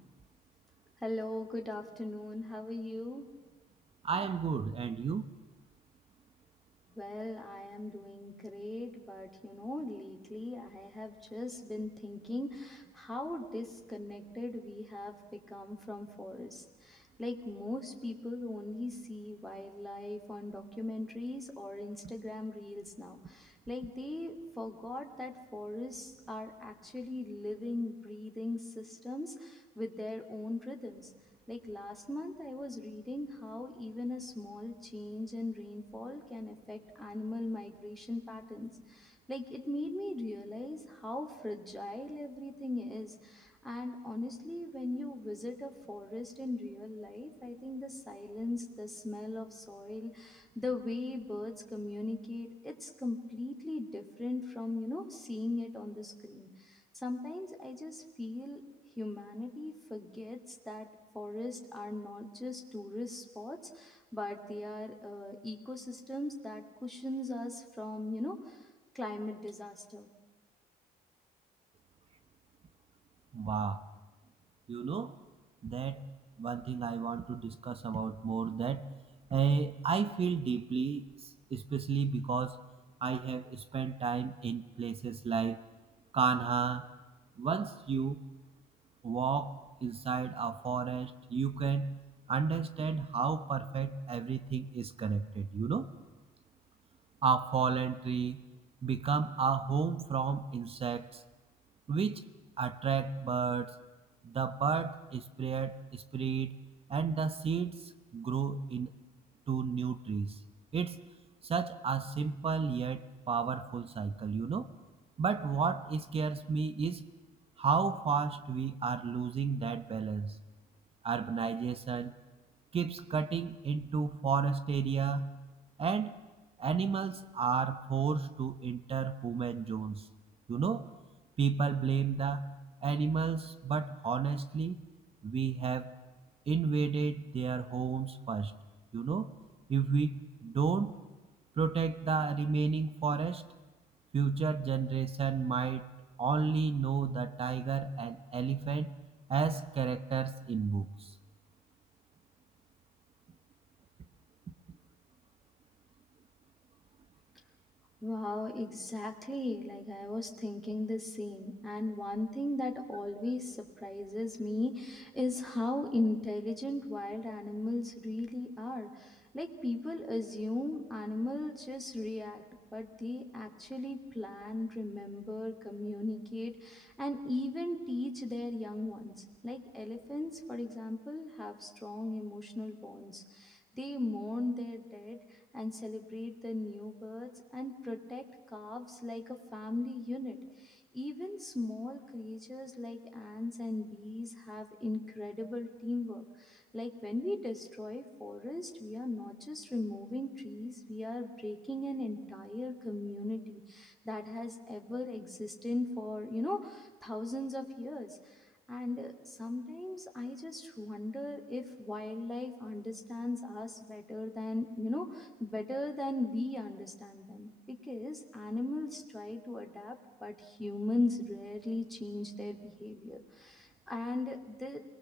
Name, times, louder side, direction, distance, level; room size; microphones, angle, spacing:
voice 1, 1.0-3.2 6.9-31.1 31.5-58.6 59.0-60.9 61.1-68.6 68.9-70.1 158.0-172.4 172.7-179.1 179.4-188.3 188.5-189.2 189.5-224.8, left 2 dB, ahead, 2.7 m, -39 dB
voice 2, 4.0-5.3 73.3-73.8 74.7-75.1 75.6-76.0 76.4-78.9 79.3-81.0 81.5-82.6 83.0-85.6 86.1-86.9 87.4-88.2 89.0-92.0 92.3-95.9 97.2-98.4 98.8-101.2 101.9-102.2 102.6-103.7 104.2-106.5 106.9-107.8 108.1-108.9 109.5-110.3 110.7-111.0 111.4-114.7 115.2-117.0 117.6-120.4 121.0-122.1 122.7-125.4 125.8-126.1 126.6-130.0 130.5-130.9 131.4-132.5 132.8-134.8 135.2-135.9 136.5-138.5 138.9-139.3 139.7-141.0 141.6-143.4 144.1-145.8 146.2-149.0 149.3-151.1, right 5 dB, 35° right, 1.1 m, -32 dB
28.0 x 20.0 x 7.4 m
cardioid pair, 110°, 17 cm